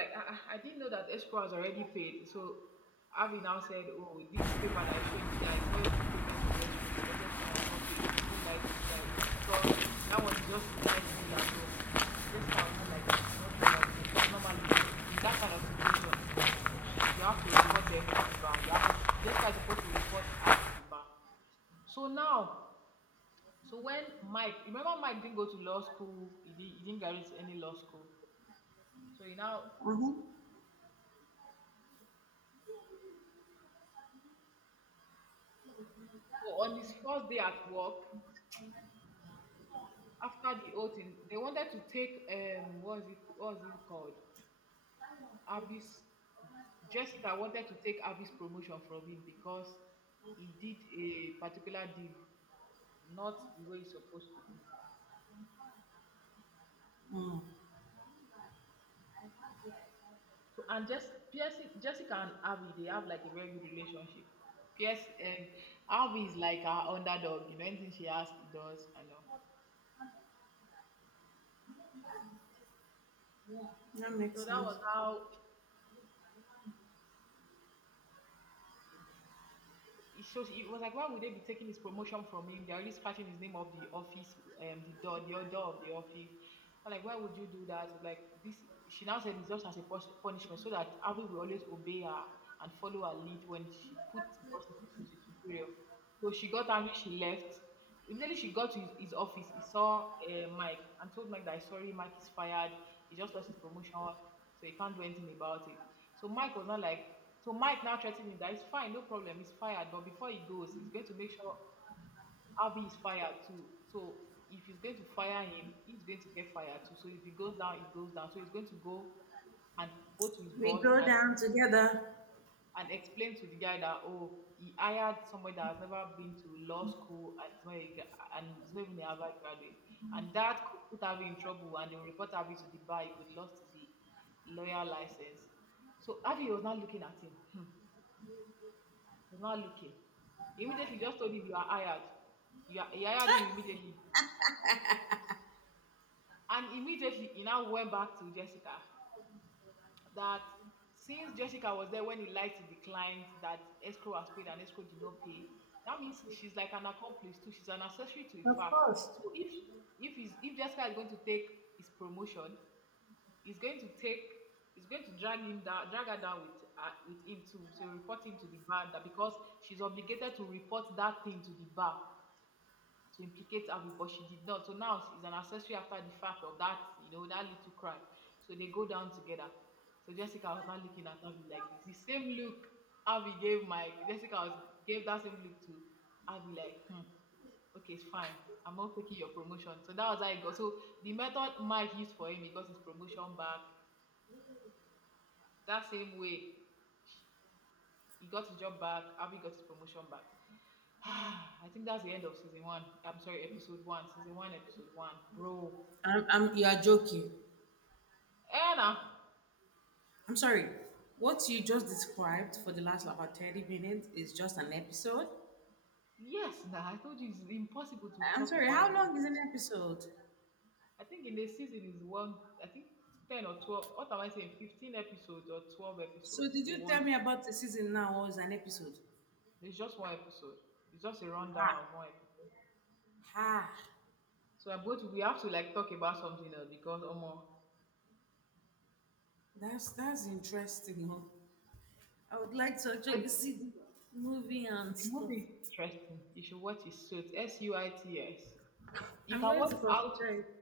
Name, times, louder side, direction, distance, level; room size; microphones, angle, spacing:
voice 1, 0.0-2.6 3.1-9.7 10.1-11.7 12.3-14.8 15.1-16.2 17.1-21.1 21.9-22.5 23.6-28.1 29.2-29.7 36.4-38.0 38.5-38.6 40.2-44.1 45.5-46.0 46.9-49.8 50.4-52.1 53.0-54.3 60.6-64.2 64.8-69.2 74.3-75.2 80.1-88.2 88.4-88.6 88.9-92.3 92.6-94.2 94.5-94.6 95.0-95.1 95.4-95.7 96.2-97.4 98.1-104.2 104.6-107.0 107.5-111.6 112.6-114.2 114.5-119.1 119.8-121.1 122.7-124.3 124.6-133.9 134.5-135.4 136.1-137.7 139.3-139.9 140.6-142.1 142.7-143.9 146.5-148.9 150.1-150.5 151.0-155.5 155.9-158.7 159.3-159.6 160.0-161.5 161.8-162.6 163.4-164.2 164.8-172.0 173.2-179.5 180.1-182.6 183.1-184.5 184.9-185.8 186.3-187.1 187.7-188.4 188.6-193.6 195.7-196.5 197.1-197.2 198.2-200.2 200.6-200.8 201.0-205.8 208.4-209.0 216.2-219.1 221.1-222.9 223.3-227.0 229.6-230.5 230.9-232.1 232.4-232.5 234.7-237.4 243.1-243.2 245.0-245.4 245.7-248.5 249.3-250.2, right 2 dB, 15° right, 1.7 m, -42 dB
sound 1, 4.4-20.8, left 2 dB, 10° left, 0.6 m, -34 dB
voice 2, 4.8-5.1 8.3-8.4 9.1-9.3 11.9-12.1 21.7-21.8 23.6-23.7 28.5-28.6 28.9-29.2 29.8-30.2 30.5-30.6 31.2-31.5 32.7-33.6 33.9-34.4 35.6-36.5 38.5-40.2 42.5-42.7 43.6-43.8 45.0-45.7 46.4-47.0 50.2-50.4 52.6-52.7 53.3-53.5 54.3-56.0 56.6-56.7 57.1-58.5 59.1-60.2 63.2-63.3 64.4-64.7 69.3-69.5 70.0-70.3 70.7-70.8 71.7-72.6 73.5-74.7 75.9-76.7 77.5-77.6 78.1-80.4 82.0-82.1 83.8-83.9 84.9-85.1 85.3-85.5 88.7-88.9 93.8-95.4 97.9-98.2 99.5-99.7 106.1-106.3 110.7-110.9 111.8-112.6 119.3-119.6 120.5-122.4 126.8-126.9 128.7-128.8 130.0-130.3 134.5-134.6 135.8-135.9 138.0-138.7 139.1-139.2 140.4-140.9 142.5-143.5 144.1-145.4 146.3-146.4 148.9-149.9 151.2-151.4 155.0-155.5 156.3-156.4 157.1-157.2 158.4-159.1 160.3-160.4 167.6-168.0 180.5-180.7 181.5-181.8 184.0-184.1 187.4-187.5 188.2-188.3 193.1-193.2 194.3-194.7 201.3-201.4 203.5-203.6 205.3-205.4 206.0-207.3 210.2-210.9 211.2-215.3 218.2-220.1 226.2-228.9 231.5-231.8 233.2-233.9 239.6-241.3 242.3-245.3 248.8-249.9 250.2-250.4, right 4 dB, 75° right, 1.2 m, -37 dB
28.5 x 10.5 x 9.2 m
head